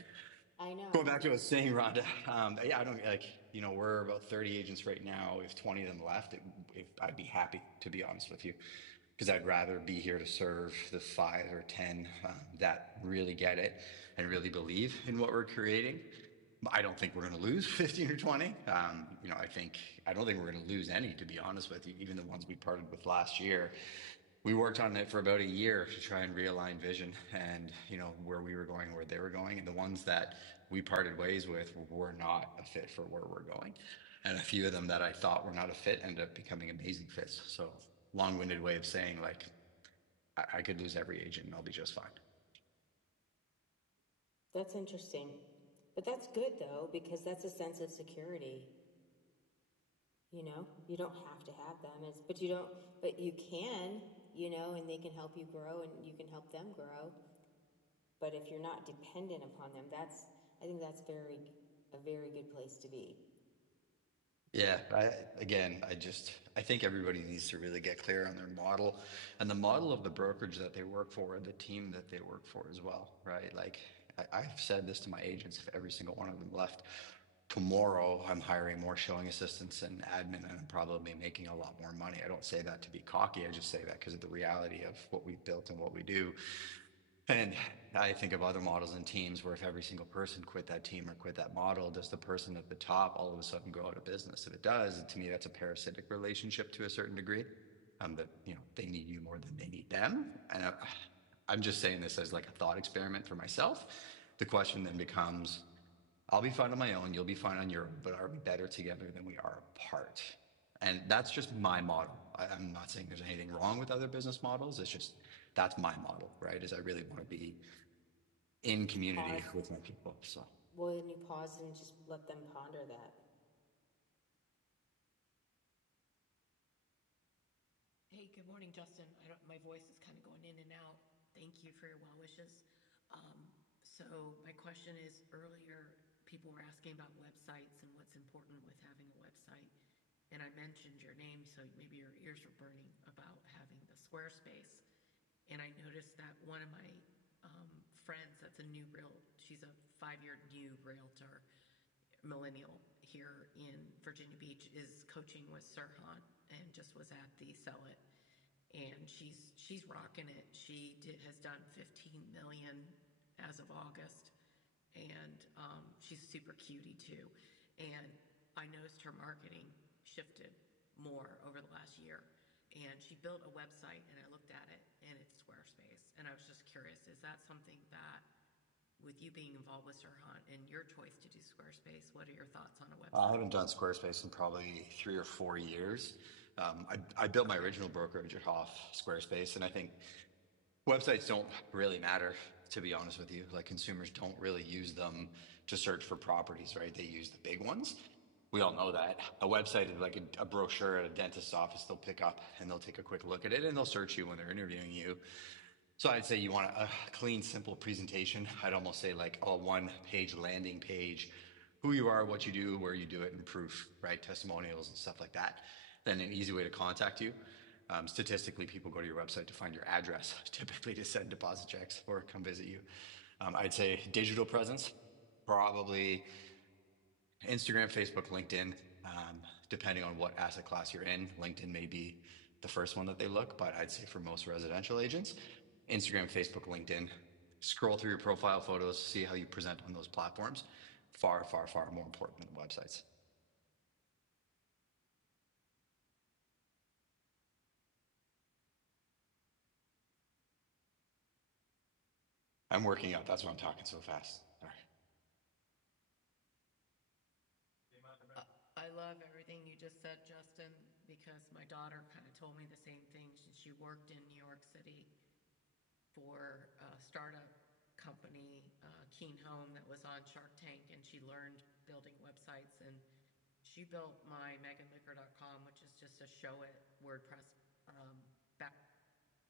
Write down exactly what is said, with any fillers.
I know. Going back to what I was saying, Rhonda, um, yeah, I don't like, you know, we're about thirty agents right now. We have twenty of them left. It, if, I'd be happy, to be honest with you, because I'd rather be here to serve the five or ten uh, that really get it and really believe in what we're creating. I don't think we're going to lose fifteen or twenty. Um, you know, I think, I don't think we're going to lose any, to be honest with you, even the ones we parted with last year. We worked on it for about a year to try and realign vision and, you know, where we were going, where they were going. And the ones that we parted ways with were not a fit for where we're going. And a few of them that I thought were not a fit ended up becoming amazing fits. So long-winded way of saying, like, I, I could lose every agent and I'll be just fine. That's interesting. But that's good, though, because that's a sense of security. You know, you don't have to have them, it's, but you don't, but you can, you know, and they can help you grow and you can help them grow. But if you're not dependent upon them, that's, I think that's very, a very good place to be. Yeah, I, again, I just, I think everybody needs to really get clear on their model and the model of the brokerage that they work for, and the team that they work for as well, right? Like I, I've said this to my agents, if every single one of them left tomorrow, I'm hiring more showing assistants and admin, and I'm probably making a lot more money. I don't say that to be cocky. I just say that because of the reality of what we've built and what we do. And I think of other models and teams where if every single person quit that team or quit that model, does the person at the top all of a sudden go out of business? If it does, to me, that's a parasitic relationship to a certain degree. Um, that, you know, they need you more than they need them. And I, I'm just saying this as like a thought experiment for myself. The question then becomes, I'll be fine on my own, you'll be fine on your own, but are we better together than we are apart? And that's just my model. I, I'm not saying there's anything wrong with other business models. It's just, that's my model, right? Is I really want to be in community pause. with my people. So, well, then you pause and just let them ponder that. Hey, good morning, Justin. I don't, my voice is kind of going in and out. Thank you for your well wishes. Um, so my question is, earlier, people were asking about websites and what's important with having a website. And I mentioned your name, so maybe your ears were burning about having the Squarespace. And I noticed that one of my um, friends that's a new real, she's a five-year new realtor, millennial here in Virginia Beach, is coaching with Sirhan and just was at the Sell It. And she's she's rocking it. She did, has done fifteen million as of August. And um, she's super cutie too. And I noticed her marketing shifted more over the last year. And she built a website, and I looked at it, and it's Squarespace. And I was just curious, is that something that, with you being involved with Sirhan and your choice to do Squarespace, what are your thoughts on a website? I haven't done Squarespace in probably three or four years. Um, I, I built my original brokerage off Squarespace, and I think websites don't really matter, to be honest with you. Like, consumers don't really use them to search for properties, right? They use the big ones. We all know that. A website is like a, a brochure at a dentist's office. They'll pick up and they'll take a quick look at it, and they'll search you when they're interviewing you. So I'd say you want a, a clean, simple presentation. I'd almost say like a one-page landing page, who you are, what you do, where you do it, and proof, right? Testimonials and stuff like that. Then an easy way to contact you. Um, statistically, people go to your website to find your address, typically to send deposit checks or come visit you. Um, I'd say digital presence, probably Instagram, Facebook, LinkedIn, um, depending on what asset class you're in. LinkedIn may be the first one that they look, but I'd say for most residential agents, Instagram, Facebook, LinkedIn, scroll through your profile photos, see how you present on those platforms. Far, far, far more important than websites. I'm working out, that's why I'm talking so fast. All right. I love everything you just said, Justin, because my daughter kind of told me the same thing. She, she worked in New York City for a startup company, uh, Keen Home, that was on Shark Tank, and she learned building websites. And she built my Megan Licker dot com, which is just a show it WordPress um, back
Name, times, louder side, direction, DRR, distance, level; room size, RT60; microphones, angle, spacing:
voice 1, 0.0-0.4 0.9-16.3 16.6-24.2 24.4-37.8 38.1-39.5 40.4-42.1 64.5-77.2 77.5-86.9 87.3-97.5 98.0-101.1 101.5-105.6 106.3-110.4 110.8-117.8 118.6-120.5 183.1-190.3 190.9-198.1 198.5-205.7 206.0-224.9 225.5-226.5 227.4-228.7 229.0-235.6 235.9-237.2 237.6-243.0 252.7-254.8, right 7 dB, 70° right, 13 dB, 0.5 m, -39 dB
voice 2, 0.6-1.1 44.5-45.3 46.0-48.7 50.3-52.7 53.0-54.0 54.3-57.1 58.2-60.1 60.6-61.4 61.9-63.1 119.2-119.4 120.7-123.1, left 2 dB, 25° left, 7 dB, 0.9 m, -46 dB
voice 3, 128.1-131.0 131.3-133.5 133.8-136.0 136.3-139.7 140.3-145.1 145.5-147.0 147.4-151.9 152.1-163.0 163.4-164.6 164.9-168.2 168.5-169.8 170.0-170.6 171.0-178.2 179.0-183.4 187.4-187.8 257.9-258.5 258.8-265.1 266.1-267.5 268.0-271.6 271.9-273.2 273.6-277.5 277.9-278.3 278.6-278.7, left 3 dB, 55° left, 8 dB, 0.7 m, -56 dB
19.5 x 19.5 x 8.1 m, 2.2 s
head